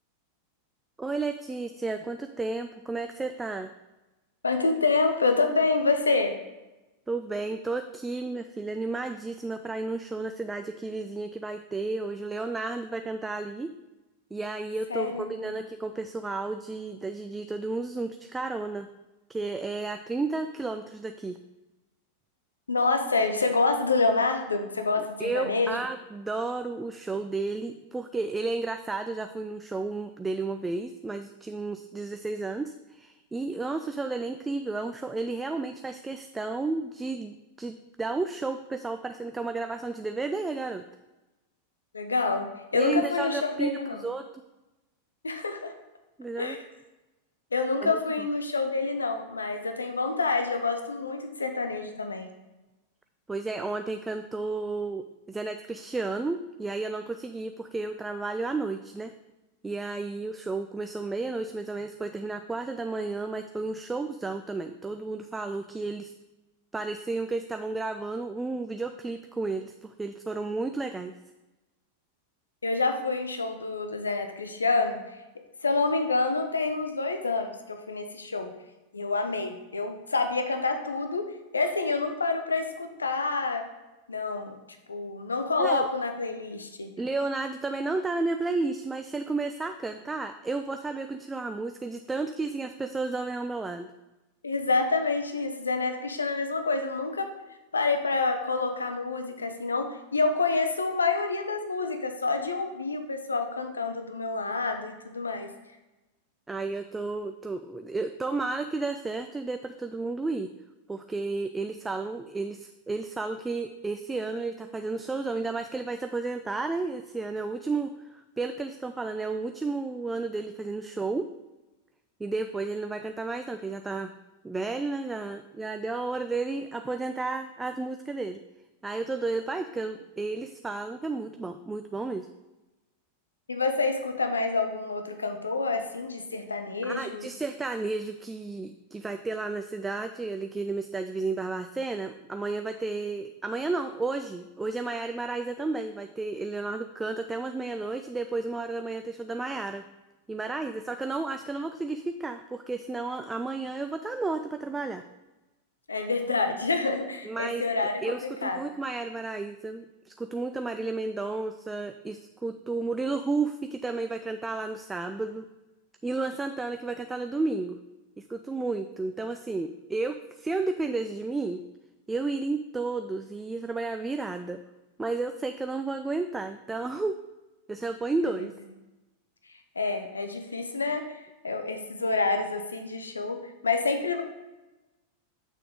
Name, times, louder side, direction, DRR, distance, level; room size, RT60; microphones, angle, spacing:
voice 1, 1.0-3.7 7.1-13.7 14.3-18.9 19.3-21.4 25.2-40.8 42.7-43.7 44.0-44.3 46.2-46.6 47.8-48.0 53.3-59.1 59.6-66.1 66.7-71.2 85.6-85.9 87.0-93.9 106.5-110.5 110.9-121.3 122.2-124.1 124.4-128.4 128.8-132.3 136.8-149.8 150.3-155.0 157.2-165.5 166.0-167.8 168.2-171.6 172.1-174.6 175.0-177.2 177.7-178.5, right 3 dB, 10° right, 7 dB, 0.3 m, -32 dB
voice 2, 4.4-6.4 14.9-15.5 22.7-25.8 41.9-44.0 45.2-45.7 46.4-46.6 47.5-52.3 72.6-75.0 75.6-78.5 78.9-81.2 81.5-83.6 84.1-84.6 84.9-86.9 94.4-97.3 97.7-105.5 133.5-137.3 155.9-158.6 179.8-181.0 181.4-184.2, left 3 dB, 75° left, 7 dB, 0.7 m, -27 dB
6.6 x 6.3 x 3.6 m, 1.0 s
figure-of-eight pair, 90°, 0 cm